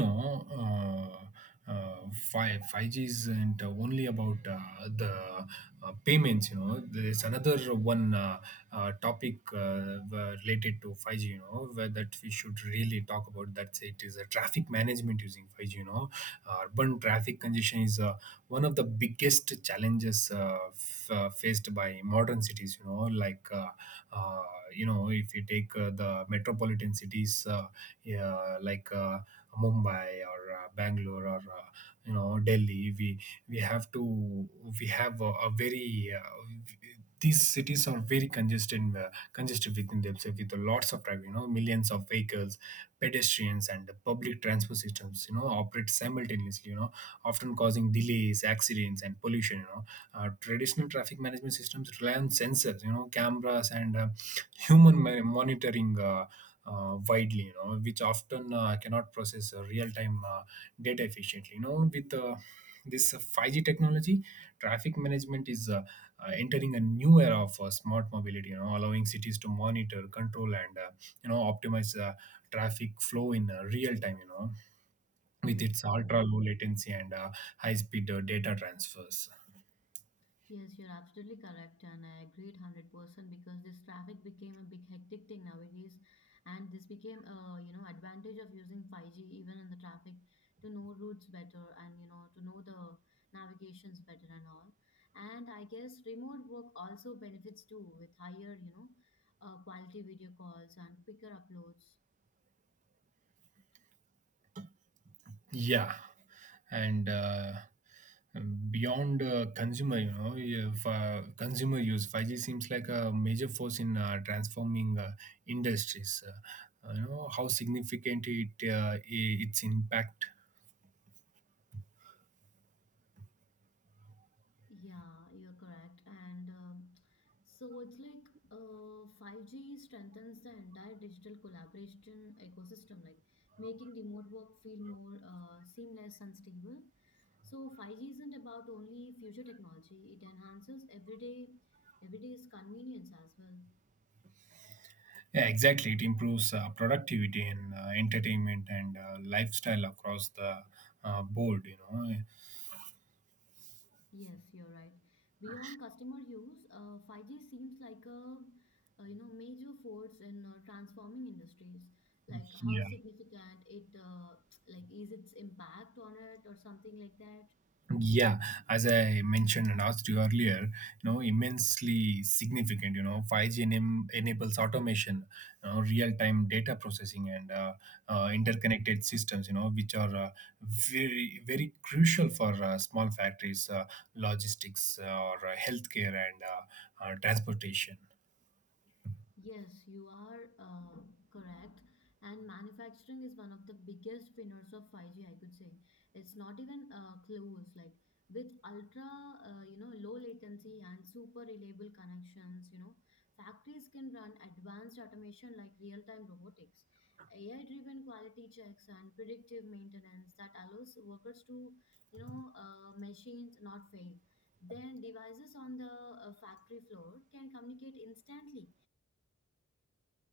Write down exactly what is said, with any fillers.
know, uh, uh, five five G isn't only about uh, the uh, payments. You know, there's another one uh, uh, topic uh, related to five G. You know, where that we should really talk about. That's it is a traffic management using five G. You know, uh, urban traffic congestion is uh, one of the biggest challenges uh, f- uh, faced by modern cities. You know, like uh, uh, you know, if you take uh, the metropolitan cities, uh, yeah, like uh, Mumbai or uh, Bangalore or uh, you know Delhi, we we have to we have a, a very uh, these cities are very congested uh, congested within themselves with lots of traffic. You know, millions of vehicles, pedestrians, and the public transport systems. You know, operate simultaneously. You know, often causing delays, accidents, and pollution. You know, uh, traditional traffic management systems rely on sensors. You know, cameras and uh, human ma- monitoring. Uh, uh, widely, you know, which often uh, cannot process uh, real-time uh, data efficiently. You know, with uh, this uh, five G technology, traffic management is uh, uh, entering a new era of uh, smart mobility. You know, allowing cities to monitor, control, and uh, you know optimize uh, traffic flow in uh, real time. You know, with its ultra low latency and uh, high speed uh, data transfers. Yes, you're absolutely correct, and I agreed one hundred percent because this traffic became a big hectic thing nowadays, and this became a you know advantage of using five G even in the traffic to know routes better and you know to know the navigations better and all. And I guess remote work also benefits too with higher you know uh, quality video calls and quicker uploads. Yeah, and uh, beyond uh, consumer, you know, if uh, consumer use, five G seems like a major force in uh, transforming uh, industries. Uh, uh, you know how significant it uh, i- its impact. Yeah, you're correct. And um, so it's like uh, five G strengthens the entire digital collaboration ecosystem, like making remote work feel more uh, seamless and stable. So five G isn't about only future technology, it enhances everyday everyday's convenience as well. Yeah, exactly. It improves uh, productivity and uh, entertainment and uh, lifestyle across the uh, board. You know, Yes, you're right. Beyond customer use, uh, five G seems like a, a you know major force in uh, transforming industries. Like how yeah. significant it uh, like is its impact on it or something like that. Yeah, as I mentioned and asked you earlier, you know, immensely significant. You know, five G enem- enables automation, you know, real-time data processing, and uh, uh, interconnected systems. You know, which are uh, very, very crucial for uh, small factories, uh, logistics, uh, or uh, healthcare and uh, uh, transportation. Yes, you are uh, correct. And manufacturing is one of the biggest winners of five G, I could say. It's not even uh, close. Like with ultra, uh, you know, low latency and super reliable connections, you know, factories can run advanced automation like real-time robotics, A I-driven quality checks, and predictive maintenance that allows workers to, you know, uh, machines not fail. Then devices on the uh, factory floor can communicate instantly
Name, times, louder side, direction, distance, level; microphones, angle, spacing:
voice 1, 0.0-37.0 37.2-74.6 75.4-79.3 104.6-104.7 105.3-107.7 107.9-120.3 121.7-121.8 144.6-152.9 155.5-155.7 162.3-162.9 167.9-188.0 189.0-189.2, right 4 dB, 35° right, 0.7 m, -32 dB
voice 2, 75.4-76.3 80.5-102.0 124.7-143.8 154.1-167.5 188.9-218.9, left 2 dB, 60° left, 1.6 m, -49 dB
head